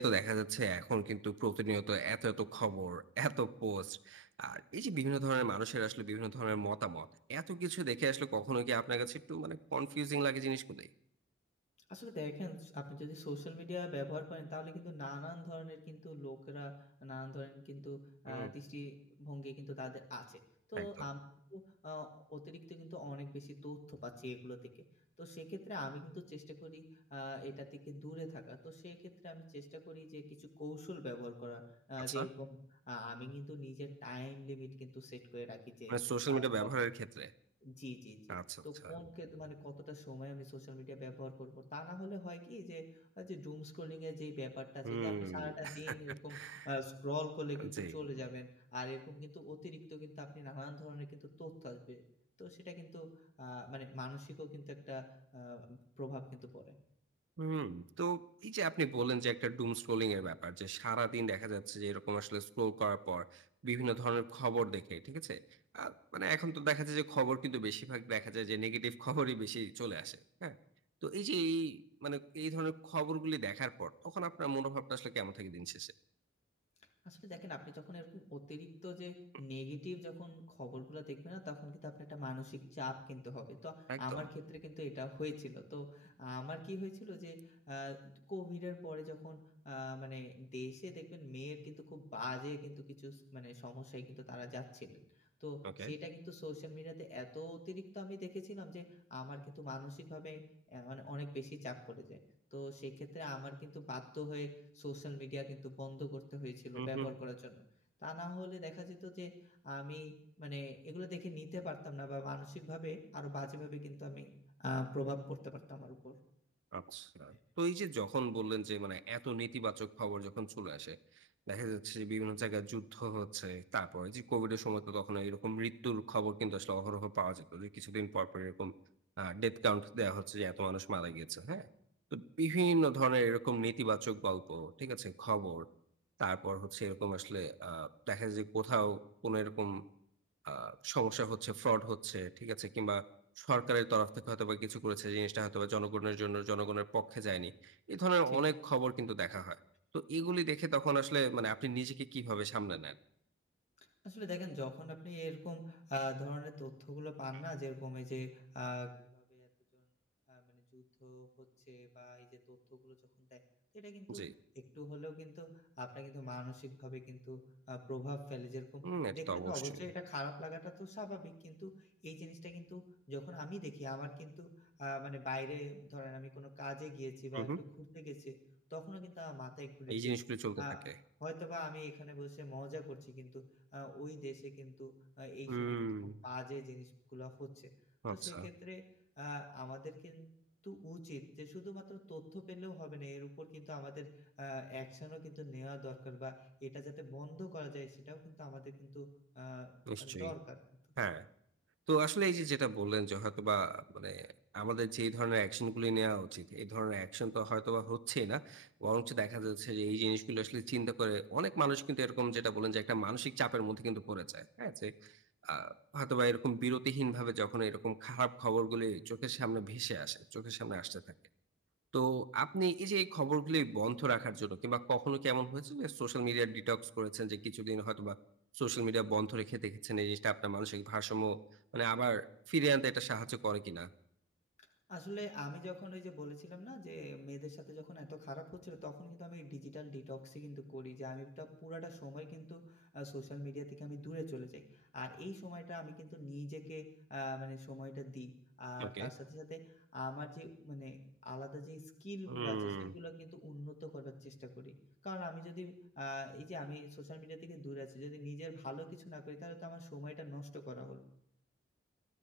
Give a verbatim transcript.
তো দেখা যাচ্ছে এখন কিন্তু প্রতিনিয়ত এত, এত খবর, এত পোস্ট আর এই যে বিভিন্ন ধরনের মানুষের আসলে বিভিন্ন ধরনের মতামত, এত কিছু দেখে আসলে কখনো কি আপনার কাছে একটু মানে কনফিউজিং লাগে জিনিসগুলি? আসলে দেখেন, আপনি যদি সোশ্যাল মিডিয়া ব্যবহার করেন তাহলে কিন্তু নানান ধরনের কিন্তু লোকেরা নানান ধরনের কিন্তু আ হুম, দৃষ্টিভঙ্গি কিন্তু তাদের আছে। তো একদম। আমি কিন্তু আ অতিরিক্ত কিন্তু অনেক বেশি তথ্য পাচ্ছি এগুলো থেকে। তো সেক্ষেত্রে আমি কিন্তু চেষ্টা করি আ এটা থেকে দূরে থাকা। তো সেক্ষেত্রে আমি চেষ্টা করি যে কিছু কৌশল ব্যবহার করা। আ আচ্ছা। যেরকম আ আমি কিন্তু নিজের টাইম লিমিট কিন্তু সেট করে রাখি যে মানে সোশ্যাল আ মিডিয়া ব্যবহারের ক্ষেত্রে? জি, জি, জি। আচ্ছা, তো আচ্ছা। কোন ক্ষেত্রে মানে কতটা সময় আমি সোশ্যাল মিডিয়া ব্যবহার করব। তা না হলে হয় কি যে, ওই যে doom scrolling এর যেই ব্যাপারটা যদি আপনি হুম। সারাটা দিন এরকম আ স্ক্রল করলে কিন্তু জি। চলে যাবেন। আর এরকম কিন্তু অতিরিক্ত কিন্তু আপনি নানান ধরনের কিন্তু তথ্য আসবে। তো সেটা কিন্তু আ মানে মানসিকও কিন্তু একটা আ প্রভাব কিন্তু পড়ে। হুম, তো এই যে আপনি বললেন যে একটা doom scrolling এর ব্যাপার যে সারাদিন দেখা যাচ্ছে যে এরকম আসলে স্ক্রল করার পর বিভিন্ন ধরনের খবর দেখে, ঠিক আছে? আ মানে এখন তো দেখা যায় যে খবর কিন্তু বেশিরভাগ দেখা যায় যে নেগেটিভ খবরই বেশি চলে আসে। হ্যাঁ? তো এই যে এই মানে এই ধরনের খবরগুলি দেখার পর তখন আপনার মনোভাবটা আসলে কেমন থাকে দিন শেষে? আসলে দেখেন, আপনি যখন এরকম অতিরিক্ত যে নেগেটিভ যখন খবরগুলো দেখবেন না, তখন কিন্তু আপনার একটা মানসিক চাপ কিন্তু হবে। তো একদম। আমার ক্ষেত্রে কিন্তু এটা হয়েছিল। তো আমার কি হয়েছিল যে আ কোভিডের পরে যখন আ মানে দেশে দেখবেন মেয়ের কিন্তু খুব বাজে কিন্তু কিছু স মানে সমস্যায় কিন্তু তারা যাচ্ছিলেন। তো ওকে। সেটা কিন্তু সোশ্যাল মিডিয়াতে এত অতিরিক্ত আমি দেখেছিলাম যে আমার কিন্তু মানসিকভাবে অ্যা মানে অনেক বেশি চাপ পড়ে যায়। তো সেক্ষেত্রে আমার কিন্তু বাধ্য হয়ে সোশ্যাল মিডিয়া কিন্তু বন্ধ করতে হয়েছিল হুম, হুম। ব্যবহার করার জন্য। তা না হলে দেখা যেত যে আমি মানে এগুলো দেখে নিতে পারতাম না বা মানসিকভাবে আরো বাজেভাবে কিন্তু আমি আ প্রভাব পড়তে পারত আমার উপর। আচ্ছা। তো এই যে যখন বললেন যে মানে এত নেতিবাচক খবর যখন চলে আসে, দেখা যাচ্ছে যে বিভিন্ন জায়গায় যুদ্ধ হচ্ছে। তারপর এই যে কোভিড এর সময় তো তখন এরকম মৃত্যুর খবর কিন্তু আসলে অহরহ পাওয়া যেত। যে কিছুদিন পর, পর এরকম আ ডেথ কাউন্ট দেয়া হচ্ছে যে এত মানুষ মারা গিয়েছে, হ্যাঁ? তো বিভিন্ন ধরনের এরকম নেতিবাচক গল্প, ঠিক আছে? খবর, তারপর হচ্ছে এরকম আসলে আ দেখা যায় যে কোথাও কোনো এরকম আ সমস্যা হচ্ছে, ফ্রড হচ্ছে, ঠিক আছে? কিংবা সরকারের তরফ থেকে হয়তোবা কিছু করেছে, জিনিসটা হয়তোবা জনগণের জন্য জনগণের পক্ষে যায়নি। এ ধরনের ঠিক। অনেক খবর কিন্তু দেখা হয়। তো এগুলি দেখে তখন আসলে মানে আপনি নিজেকে কিভাবে সামলে নেন? আসলে দেখেন, যখন আপনি এরকম আ ধরনের তথ্যগুলো পান না, যেরকম এই যে আ কিভাবে এতজন আ মানে যুদ্ধ হচ্ছে বা এই যে তথ্যগুলো যখন দেয়, এটা কিন্তু জি। একটু হলেও কিন্তু আপনার কিন্তু মানসিকভাবে কিন্তু আ প্রভাব ফেলে। যেরকম হুম, এটা তো দেখলে তো অবশ্যই। অবশ্যই এটা খারাপ লাগাটা তো স্বাভাবিক। কিন্তু এই জিনিসটা কিন্তু যখন আমি দেখি আমার কিন্তু আ মানে বাইরে ধরেন আমি কোন কাজে গিয়েছি বা হু, হু। একটু ঘুরতে গেছি, তখনও কিন্তু আমার মাথায় ঘুরে এই যে জিনিসগুলো চলতে আ থাকে। হয়তোবা আমি এখানে বসে মজা করছি, কিন্তু আ ওই দেশে কিন্তু আ এই সময় কিন্তু হুম, খুব বাজে জিনিসগুলা হচ্ছে। তো আচ্ছা। সেক্ষেত্রে আ আমাদের কিন্তু উচিত যে শুধুমাত্র তথ্য পেলেও হবে না। এর উপর কিন্তু আমাদের আ অ্যাকশন ও কিন্তু নেওয়া দরকার, বা এটা যাতে বন্ধ করা যায় সেটাও কিন্তু আমাদের কিন্তু আ মানে নিশ্চয়ই। দরকার কিন্তু। হ্যাঁ। তো আসলে এই যে যেটা বললেন যে হয়তোবা মানে আমাদের যে ধরনের অ্যাকশন গুলি নেওয়া উচিত, এই ধরনের অ্যাকশন তো হয়তোবা হচ্ছেই না। বরঞ্চ দেখা যাচ্ছে যে এই জিনিসগুলো আসলে চিন্তা করে অনেক মানুষ কিন্তু এরকম যেটা বললেন যে একটা মানসিক চাপের মধ্যে কিন্তু পড়ে যায়। হ্যাঁ? যে আ হয়তোবা এরকম বিরতিহীনভাবে যখন এরকম খারাপ খবরগুলি চোখের সামনে ভেসে আসে, চোখের সামনে আসতে থাকে। তো আপনি এই যে এই খবরগুলি বন্ধ রাখার জন্য কিংবা কখনো কি এমন হয়েছে যে সোশ্যাল মিডিয়া ডিটক্স করেছেন যে কিছুদিন হয়তোবা সোশ্যাল মিডিয়া বন্ধ রেখে দেখেছেন এই জিনিসটা আপনার মানসিক ভারসাম্য মানে আবার ফিরিয়ে আনতে এটা সাহায্য করে কিনা? আসলে আমি যখন ওই যে বলেছিলাম না যে মেয়েদের সাথে যখন এত খারাপ হচ্ছিল, তখন কিন্তু আমি ডিজিটাল ডিটক্সই কিন্তু করি, যে আমি টা পুরাটা সময় কিন্তু আ সোশ্যাল মিডিয়া থেকে আমি দূরে চলে যাই। আর এই সময়টা আমি কিন্তু নিজেকে আ মানে সময়টা দিই। আর ওকে। তার সাথে, সাথে আমার যে মানে আলাদা যে স্কিল গুলো আছে হুম, সেগুলো কিন্তু উন্নত করার চেষ্টা করি। কারণ আমি যদি আ এই যে আমি সোশ্যাল মিডিয়া থেকে দূরে আছি, যদি নিজের ভালো কিছু না করি তাহলে তো আমার সময়টা নষ্ট করা হলো।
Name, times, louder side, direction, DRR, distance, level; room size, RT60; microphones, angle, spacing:
voice 1, 0.0-10.9 18.3-18.5 20.8-21.1 32.2-32.3 35.9-36.9 37.2-37.3 38.3-38.9 44.8-45.5 46.3-46.6 47.8-47.9 57.4-63.3 63.6-65.4 65.7-70.6 71.0-75.9 83.9-84.2 95.8-95.9 106.8-107.1 116.7-121.0 121.5-128.7 129.2-131.6 132.1-135.7 136.2-139.8 140.4-143.0 143.4-147.5 147.9-149.6 149.9-152.9 164.1-164.3 168.8-169.5 177.3-177.6 179.9-180.6 185.5-186.2 188.0-188.5 199.9-200.3 201.0-201.2 201.9-204.3 204.5-214.9 215.4-221.0 221.9-228.2 228.6-231.4 231.7-233.9 248.8-249.1 252.3-252.9, right 5 dB, 90° right, 16 dB, 0.6 m, -36 dB
voice 2, 11.9-18.0 18.2-20.4 20.7-21.2 21.5-24.7 25.2-26.8 27.1-29.0 29.2-31.6 31.9-32.5 32.9-35.9 36.3-36.7 37.6-38.2 38.6-42.8 43.2-46.4 46.7-52.0 52.4-53.1 53.4-55.0 55.3-56.7 77.1-88.0 88.3-89.4 89.7-95.0 95.4-98.9 99.1-100.4 100.7-102.2 102.5-104.5 104.7-107.6 108.0-114.3 114.6-116.1 148.3-148.4 154.0-159.5 160.3-163.0 163.3-163.4 163.7-164.2 164.8-165.5 165.8-167.4 167.7-168.8 169.1-171.7 172.0-178.4 178.7-180.1 180.6-180.8 181.2-183.4 183.7-187.5 188.1-188.8 189.2-190.3 190.6-194.1 194.4-196.3 196.6-199.1 199.4-199.7 200.0-200.6 234.9-246.8 247.1-248.3 248.6-254.8 255.0-261.0, left 1 dB, 35° left, 5 dB, 1.9 m, -45 dB
23.0 x 15.5 x 3.5 m, 0.69 s
head